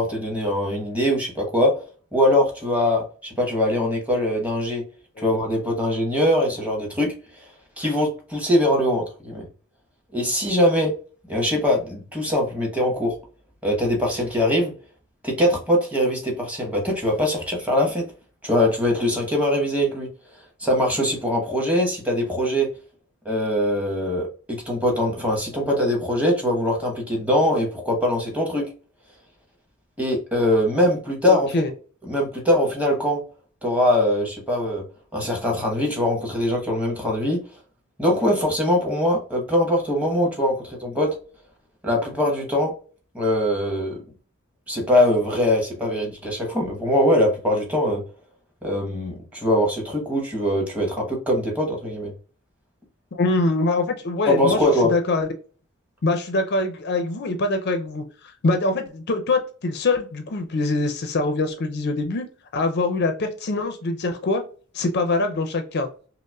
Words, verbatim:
pour te donner un- une idée ou je sais pas quoi. Ou alors tu vas, je sais pas, tu vas aller en école euh, d'ingé, tu vas avoir des potes ingénieurs et ce genre de trucs qui vont te pousser vers le haut, entre guillemets. Et si jamais, euh, je sais pas, tout simple, mais t'es en cours, euh, t'as des partiels qui arrivent, tes quatre potes qui révisent tes partiels, bah toi tu vas pas sortir faire la fête. Tu vas, tu vas être le cinquième à réviser avec lui. Ça marche aussi pour un projet. Si t'as des projets euh, et que ton pote, en- enfin si ton pote a des projets, tu vas vouloir t'impliquer dedans et pourquoi pas lancer ton truc. Et euh, même plus tard, en Ok. fait, même plus tard, au final, quand tu auras, je sais pas, euh, un certain train de vie, tu vas rencontrer des gens qui ont le même train de vie. Donc ouais, forcément pour moi, euh, peu importe au moment où tu vas rencontrer ton pote, la plupart du temps, euh, c'est pas euh, vrai, c'est pas véridique à chaque fois, mais pour moi, ouais, la plupart du temps, euh, euh, tu vas avoir ce truc où tu vas, tu vas être un peu comme tes potes, entre guillemets. Hmm, bah, en fait, T'en ouais, penses moi je, quoi, je suis toi? d'accord avec, bah, je suis d'accord avec, avec vous et pas d'accord avec vous. Bah, en fait, toi, toi, t'es le seul, du coup, c'est- ça, ça revient à ce que je disais au début, à avoir eu la pertinence de dire quoi, c'est pas valable dans chaque cas.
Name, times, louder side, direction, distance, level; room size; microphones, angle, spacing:
voice 1, 0.0-1.8 2.1-4.8 5.2-7.1 7.8-9.5 10.1-10.9 11.3-13.1 13.6-14.7 15.2-18.0 18.4-20.1 20.6-22.7 23.2-28.7 30.0-31.5 32.0-33.2 33.6-34.8 35.1-37.4 38.0-41.1 41.8-42.7 43.1-44.0 44.7-48.0 48.6-52.1 54.3-54.9, left 1 dB, 5° right, 1.0 m, -22 dB
voice 2, 31.3-31.7 53.1-54.6 54.9-55.3 56.0-62.3 62.5-64.4 64.7-65.9, left 2 dB, 50° left, 0.5 m, -24 dB
5.3 x 2.0 x 2.3 m
head